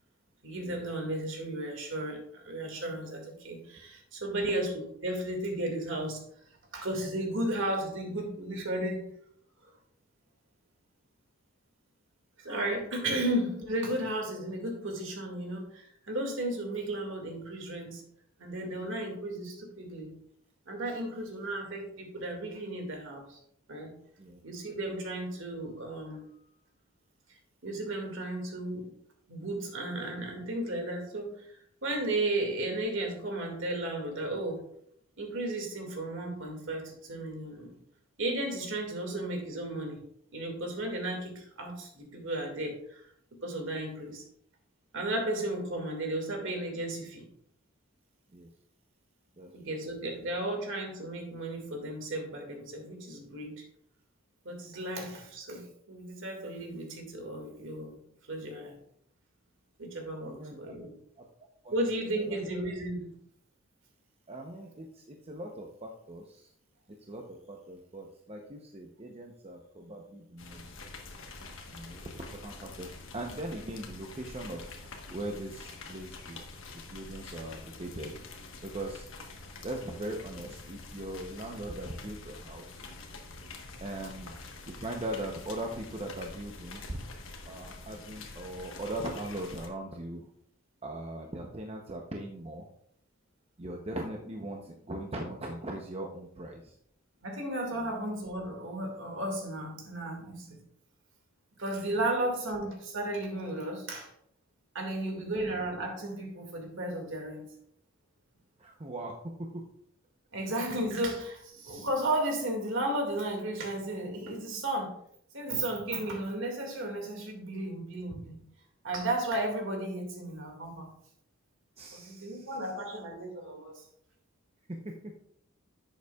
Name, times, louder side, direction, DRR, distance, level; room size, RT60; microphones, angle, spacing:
voice 1, 0.4-4.7 5.0-6.2 6.7-9.0 12.4-18.0 18.4-20.2 20.7-23.4 23.7-23.9 24.4-26.2 27.3-28.9 29.3-31.5 31.8-34.7 35.2-37.8 38.2-40.0 40.3-43.0 43.4-44.2 44.9-47.2 49.5-53.6 54.4-58.0 58.3-58.8 59.8-60.9 61.7-63.2 97.2-100.6 101.6-104.1 104.7-107.5 110.3-114.9 115.3-118.4 118.8-120.9 121.9-123.8, right 1 dB, 60° right, 2 dB, 2.1 m, -34 dB
voice 2, 49.4-49.8 60.2-60.7 61.2-61.3 61.6-62.4 64.3-66.5 66.9-70.7 71.7-72.9 73.1-78.2 78.6-79.1 79.6-82.8 83.8-87.0 87.5-90.2 90.8-92.7 93.6-96.8 97.7-97.9 104.9-105.5 108.6-109.7 121.8-122.6 124.7-125.1, right 1 dB, 30° right, 1 dB, 0.7 m, -40 dB
sound 1, 70.4-89.7, left 3 dB, 60° left, 1.2 m, -46 dB
11.0 x 7.9 x 2.3 m, 0.68 s
head